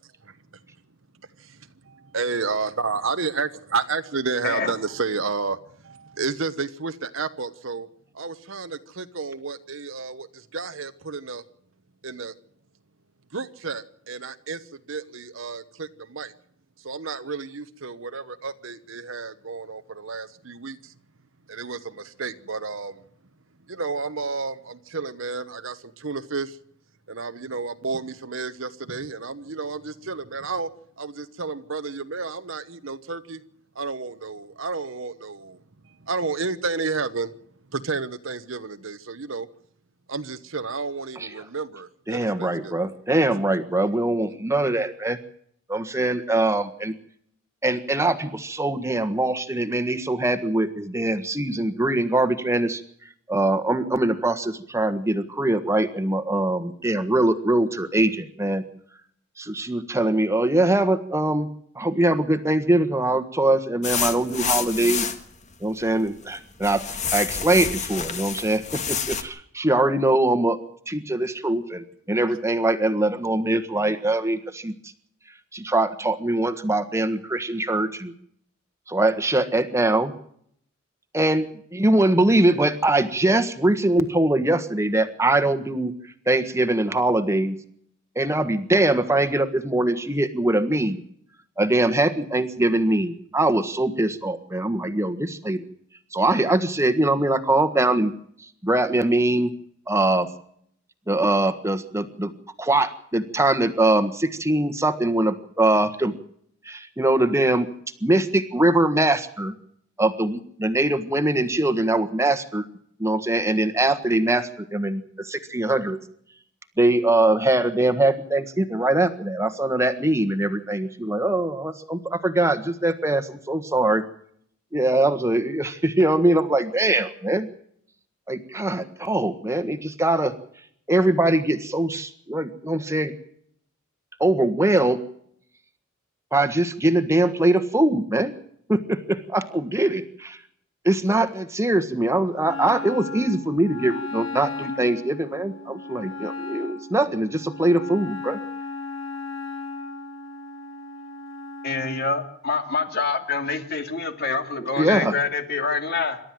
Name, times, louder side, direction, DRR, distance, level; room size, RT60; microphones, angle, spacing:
voice 1, 1.4-5.6 5.8-7.9 8.1-11.4 12.0-12.3 13.3-16.3 16.8-20.9 21.5-23.0 23.7-26.6 27.1-30.7 31.0-33.4 33.7-35.6 36.0-37.3 37.7-39.5 40.1-42.7 72.3-72.4, right 4 dB, 70° right, 10 dB, 1.1 m, -31 dB
voice 2, 42.1-45.2 45.7-46.9 47.6-52.8 53.3-58.6 59.4-61.5 61.7-65.1 65.6-66.8 67.1-70.6 70.9-74.7 75.5-78.1 78.9-80.1 81.1-81.5 81.7-85.9 86.3-87.6 88.1-91.0 91.6-95.6 96.1-98.1 98.6-99.5 99.9-100.3 101.1-102.3 102.6-106.1 106.6-107.7 108.0-109.5 110.0-112.6 113.0-116.0 116.8-124.0 124.7-127.5 128.3-130.3 130.9-133.1 134.2-135.0 136.3-138.3 138.7-140.4 140.8-148.4 154.8-155.1, right 1 dB, 15° right, 10 dB, 1.5 m, -22 dB
sound 1, 63.8-65.2 65.9-66.4 66.6-69.2, left 7 dB, 35° left, 1.8 m, -28 dB
Wind instrument woodwind instrument, 142.5-152.1, left 3 dB, 70° left, 2.4 m, -35 dB
voice 3, 151.6-156.2, left 4 dB, 50° left, 7 dB, 2.5 m, -26 dB
27.5 x 12.5 x 7.7 m, 0.68 s
head